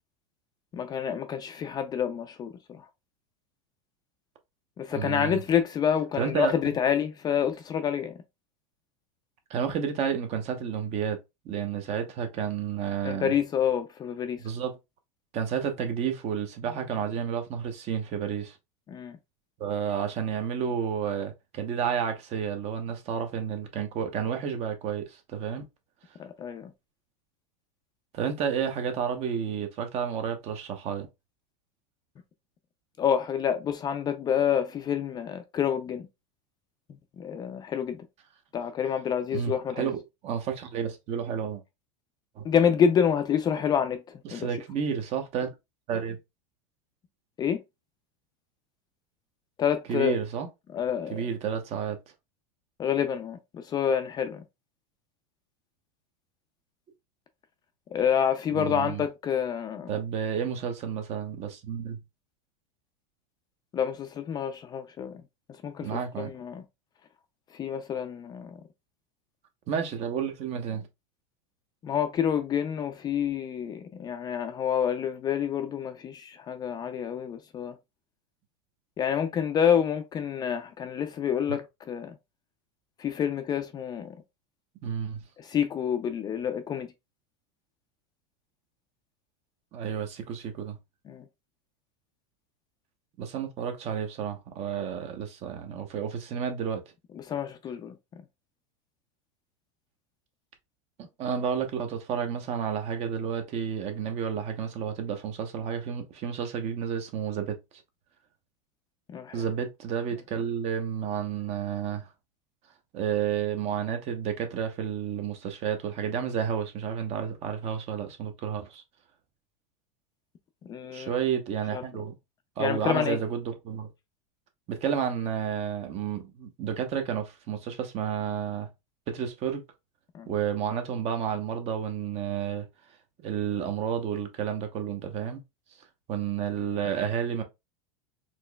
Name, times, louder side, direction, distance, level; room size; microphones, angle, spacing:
voice 1, 0.7-2.9 4.8-8.2 13.0-14.4 18.9-19.2 26.2-26.7 33.0-36.1 37.2-38.0 38.5-39.9 42.4-44.5 47.4-47.6 49.6-50.2 50.7-51.2 52.8-54.4 57.9-59.9 63.7-65.2 65.6-66.6 67.5-68.6 71.8-77.8 79.0-82.1 83.0-84.2 85.4-86.9 91.1-91.2 97.2-97.9 109.1-109.4 120.6-121.2 121.7-121.8 122.6-123.2 130.1-130.3, left 8 dB, 25° left, 0.4 m, -28 dB
voice 2, 4.9-5.4 6.2-6.5 9.5-11.2 11.4-13.3 14.4-14.7 15.3-18.6 19.6-25.7 28.1-31.1 39.3-40.0 40.2-41.6 42.4-42.5 44.2-45.5 45.9-46.2 49.9-50.5 51.1-52.0 58.5-59.0 59.9-62.0 65.8-66.3 69.7-70.9 84.8-85.2 89.7-90.8 93.2-96.8 101.2-107.6 109.3-112.1 112.9-118.8 120.9-122.1 122.6-123.9 124.7-128.7 129.1-129.6 130.3-132.6 133.2-135.4 136.1-137.4, right 8 dB, 40° right, 0.9 m, -31 dB
4.4 x 2.9 x 2.2 m
supercardioid pair, 130°, 17 cm